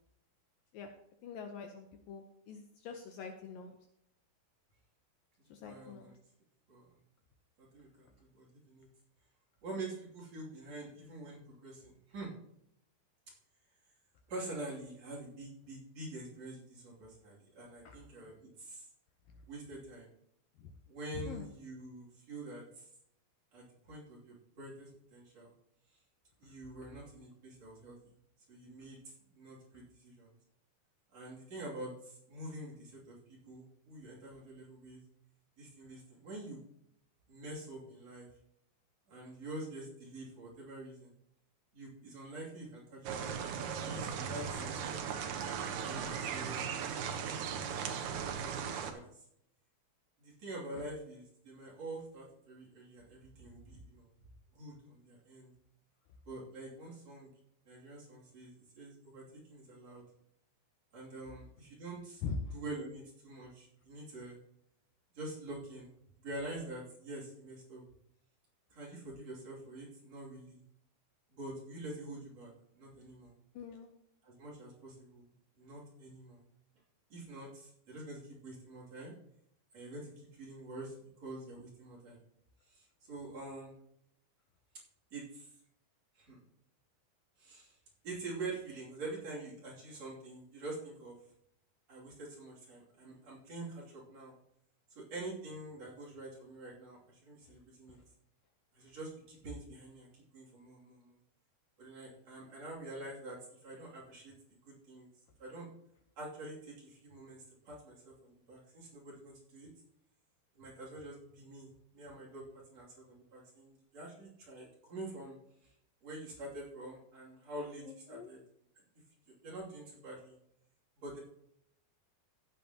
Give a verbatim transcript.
Yeah, I think that's why some people, it's just society norms. It's Society norms. environment. Well, nothing we can do but live in it. What makes people feel behind even when progressing? Hmm. Personally, I have a big, big, big experience with this one personally, and I think uh, it's wasted time. When Hmm. you feel that at the point of your brightest potential, you were not in a place that was healthy, so you made not great decisions. And the thing about moving with a set of people who you enter hundred level with, this thing, this thing, when you mess up in life and yours gets delayed for whatever reason, you it's unlikely you can catch up at least in that sense of um so but the thing about life is they might all start very early and everything will be, you know, good on their end. But like one song, Nigerian song says, it says overtaking is allowed. And um, if you don't dwell on it too much, you need to just lock in. Realize that yes, you messed up. Can you forgive yourself for it? Not really. But will you let it hold you back? Not anymore. No. As much as possible. Not anymore. If not, you're just going to keep wasting more time and you're going to keep feeling worse because you're wasting more time. So um it's it's a weird feeling because every time you achieve something, you just think of I wasted so much time. I'm I'm playing catch up now. So anything that goes right for me right now, I shouldn't be celebrating it. I should just be keeping it behind me and keep going for more and more and more. But then I um, I now realize that if I don't appreciate the good things, if I don't actually take a few moments to pat myself on the back, since nobody's going to do it, it might as well just be me, me and my dog patting ourselves on the back, saying you actually tried. Coming from where you started from and how late you started, if you- you're not doing too badly. But the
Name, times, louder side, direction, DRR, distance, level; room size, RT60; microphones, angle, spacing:
voice 1, 1.2-3.8 5.5-6.1 17.8-18.3 19.3-19.5 20.6-20.7 21.1-21.5 26.4-26.6 62.2-62.5 73.5-73.9 97.9-98.1 117.9-118.3, left 5 dB, 75° left, 4 dB, 2.2 m, -44 dB
voice 2, 5.5-6.1 6.7-6.9 7.6-8.9 9.6-12.3 14.3-18.9 19.4-20.1 20.9-22.9 23.5-25.5 26.4-28.0 28.5-30.3 31.1-35.0 35.6-36.6 37.3-38.3 39.1-41.1 41.7-43.5 43.8-45.0 45.7-49.2 50.2-54.1 54.5-55.5 56.3-57.3 57.7-60.0 60.9-62.2 62.5-64.4 65.2-65.9 66.2-67.8 68.7-70.6 71.3-73.3 74.2-75.3 75.6-76.4 77.1-79.1 79.7-82.2 82.7-83.7 85.1-85.5 86.2-86.4 87.4-87.8 88.0-91.2 91.9-94.3 95.0-98.0 98.7-100.1 100.3-101.2 101.8-105.1 105.4-105.7 106.2-109.7 110.6-115.4 115.6-115.7 116.0-118.4 119.3-120.4 121.0-121.2, right 2 dB, 45° right, -6 dB, 3.6 m, -46 dB
sound 1, 43.0-48.9, right 7 dB, 75° right, 1.7 m, -38 dB
15.5 x 8.7 x 2.9 m, 0.75 s
omnidirectional pair, 4.7 m